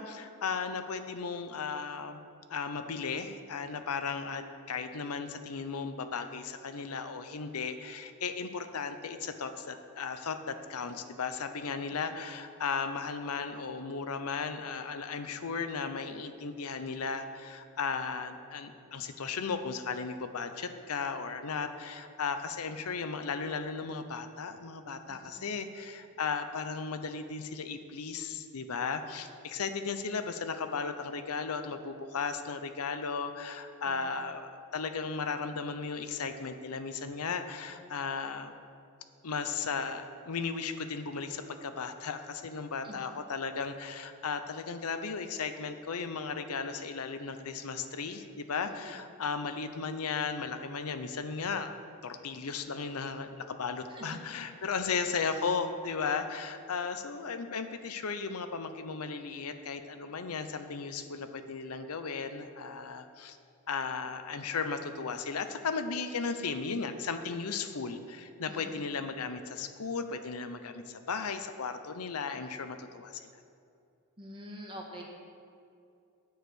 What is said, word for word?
ah, na puwede mong, ah, ah, mabili, ah, na parang at kahit naman sa tingin mo babagay sa kanila o hindi, eh, importante it's a thoughts that ah, thought that counts, 'di ba? Sabi nga nila, ah, mahal man o mura man, ah, ala I'm sure na maiintindihan nila, ah, an ang sitwasyon mo kung sakaling nagba-budget ka or not. Ah, kasi I'm sure yung mga lalong-lalo na mga bata, mga bata kasi, ah, parang madali din sila i-please, 'di ba? Excited yan sila basta nakabalot ang regalo at magbubukas ng regalo, ah, talagang mararamdaman mo yung excitement nila. Minsan nga, ah, mas, ah, wini-wish ko din bumalik sa pagkabata kasi nung bata ako talagang, ah, talagang grabe yung excitement ko yung mga regalo sa ilalim ng Christmas tree, 'di ba? Ah, maliit man 'yan, malaki man 'yan, minsan nga tortillos lang yung na nakabalot pa, pero ang saya-saya ko, 'di ba? Ah, so I'm I'm pretty sure yung mga pamangkin mo maliliit kahit ano man 'yan, something useful na puwede nilang gawin, ah, ah, I'm sure matutuwa sila at saka magbigay ka ng theme, yun nga, something useful na puwede nila magamit sa school, puwede nila magamit sa bahay, sa kwarto nila, I'm sure matutuwa sila. Hmm, okey.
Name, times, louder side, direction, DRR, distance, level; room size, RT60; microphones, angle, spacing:
voice 1, 0.0-2.2 2.5-38.6 39.2-51.7 52.0-63.4 63.7-73.3, left 5 dB, 80° left, 8 dB, 0.7 m, -36 dB
voice 2, 25.1-25.4 33.9-34.2 42.8-43.0 48.7-48.8 53.9-54.2 68.5-68.8 74.2-75.0, equal, 25° right, -1 dB, 1.8 m, -46 dB
9.6 x 6.5 x 7.9 m, 2.5 s
head